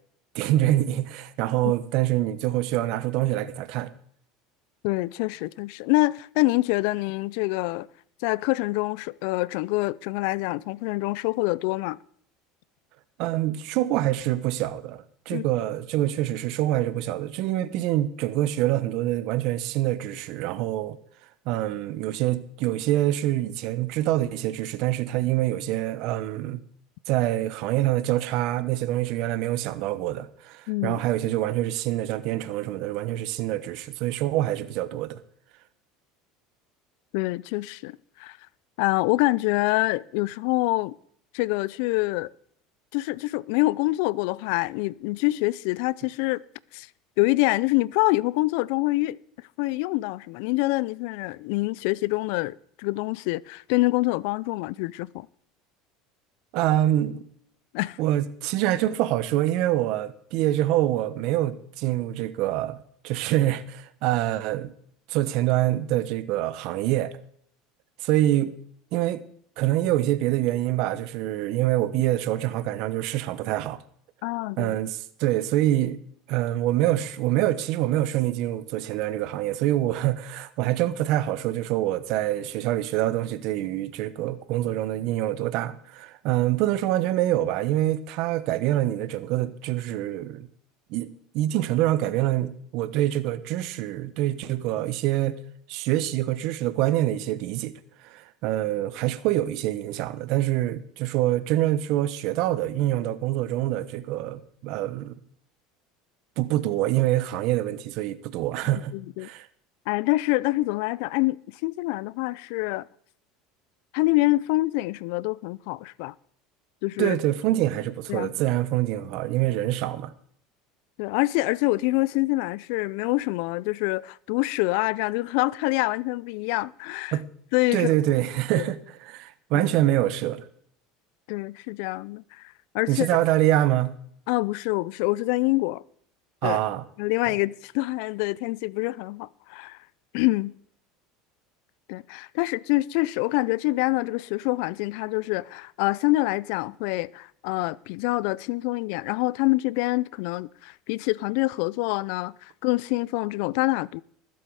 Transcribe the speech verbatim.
盯着你，然后但是你最后需要拿出东西来给他看。对，确实确实。那那您觉得您这个在课程中是呃整个整个来讲，从课程中收获的多吗？嗯，收获还是不小的。这嗯个这个确实是收获还是不小的，就因为毕竟整个学了很多的完全新的知识，然后嗯，有些有些是以前知道的一些知识，但是它因为有些嗯在行业上的交叉，那些东西是原来没有想到过的，然后嗯。还有一些就完全是新的，像编程什么的，完全是新的知识，所以收获还是比较多的。对，确实。啊，我感觉有时候这个去，就是就是没有工作过的话，你你去学习，它其实有一点就是你不知道以后工作中会遇会用到什么。您觉得您是您学习中的这个东西对您的工作有帮助吗？就是之后。嗯，我其实还真不好说，因为我毕业之后我没有进入这个就是呃做前端的这个行业，所以因为可能也有一些别的原因吧，就是因为我毕业的时候正好赶上就是市场不太好，啊，对。嗯，对，所以嗯我没有我没有其实我没有顺利进入做前端这个行业，所以我我还真不太好说，就说我在学校里学到的东西对于这个工作中的应用有多大。嗯，不能说完全没有吧，因为它改变了你的整个的，就是一一定程度上改变了我对这个知识、对这个一些学习和知识的观念的一些理解。呃，还是会有一些影响的。但是就说真正说学到的、应用到工作中的这个，呃，不不多，因为行业的问题，所以不多。对对。哎，但是但是总的来讲，哎，你新西兰的话是，它那边风景什么的都很好，是吧？就是对对，风景还是不错的，自这样。然风景好，因为人少嘛。对，而且而且我听说新西兰是没有什么就是毒蛇啊，这样就和澳大利亚完全不一样。所以说，对对对，完全没有蛇。对，是这样的。而你且，是在澳大利亚吗？啊，不是，我不是，我是在英国。对，啊，另外一个极端的天气不是很好。对，但是确确实，我感觉这边的这个学术环境，它就是呃，相对来讲会呃比较的轻松一点。然后他们这边可能比起团队合作呢，更信奉这种单打独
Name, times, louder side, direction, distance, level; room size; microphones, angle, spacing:
voice 1, 0.3-3.9 13.2-21.0 21.5-26.6 27.1-35.2 56.5-57.2 58.0-62.8 63.0-64.7 65.1-67.1 68.0-68.5 68.9-69.2 69.6-73.8 74.6-76.0 76.3-90.5 90.9-95.4 95.7-97.7 98.0-105.2 106.4-108.9 109.2-109.5 117.0-120.1 127.1-127.2 127.7-130.4 132.9-133.9 136.4-136.8 137.3-137.4, right 14 dB, 65° right, 1.0 m, -25 dB
voice 2, 4.8-7.9 8.2-12.0 15.3-15.5 30.7-31.0 37.1-38.4 38.8-40.9 41.3-42.3 42.9-46.4 46.7-46.9 47.2-49.2 49.6-55.3 57.7-58.0 74.2-74.7 108.9-109.3 109.9-112.8 113.9-116.1 116.8-117.2 118.1-118.3 121.0-127.2 127.5-127.9 128.6-128.7 129.5-129.7 131.3-132.2 132.7-133.1 134.3-135.8 136.4-136.6 137.0-139.8 140.1-140.5 141.9-152.3 152.6-154.0, left 21 dB, 75° left, 0.4 m, -26 dB
20.5 x 7.7 x 4.8 m
supercardioid pair, 115°, 0 cm